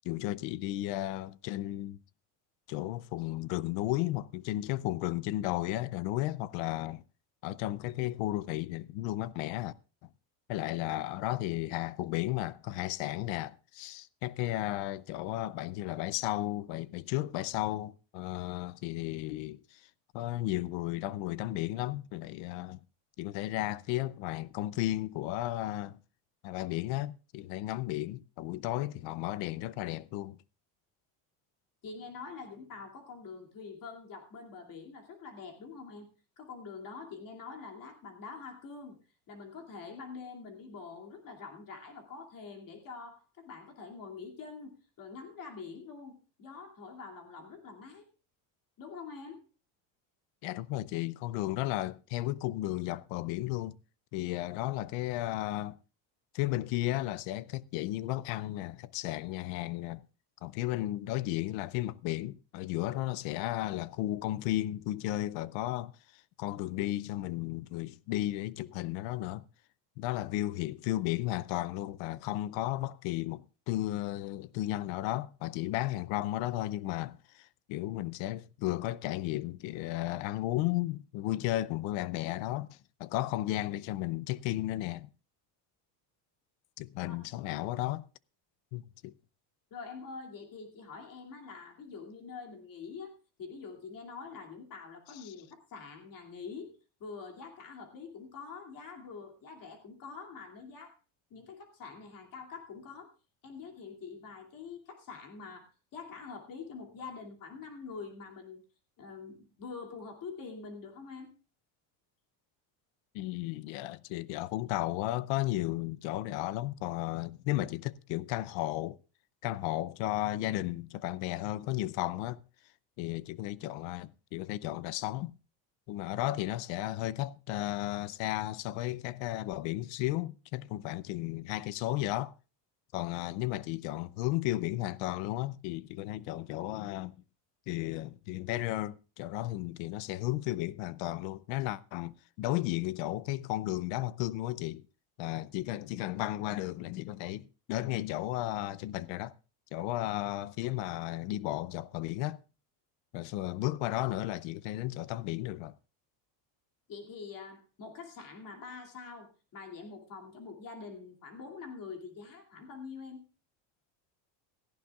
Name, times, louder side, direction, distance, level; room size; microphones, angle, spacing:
voice 1, 0.0-2.0 2.7-7.0 7.4-9.7 10.0-10.1 10.5-19.8 20.1-22.8 23.2-26.0 26.4-30.4 50.4-53.8 54.1-55.8 56.3-60.0 60.4-65.9 66.4-69.5 70.0-85.1 86.8-88.0 88.7-89.1 95.1-95.2 113.1-119.0 119.4-122.4 123.0-125.3 125.9-132.3 132.9-137.1 137.7-144.8 145.2-149.3 149.7-152.4 153.1-155.7, left 16 dB, 75° left, 0.7 m, -34 dB
voice 2, 31.8-36.1 36.4-39.0 39.3-48.0 48.8-49.4 87.1-87.2 89.7-93.1 93.4-96.7 97.0-100.9 101.3-103.1 103.4-108.6 109.0-111.3 156.9-163.2, left 5 dB, 45° left, 2.5 m, -45 dB
16.5 x 14.5 x 2.4 m
cardioid pair, 145°, 46 cm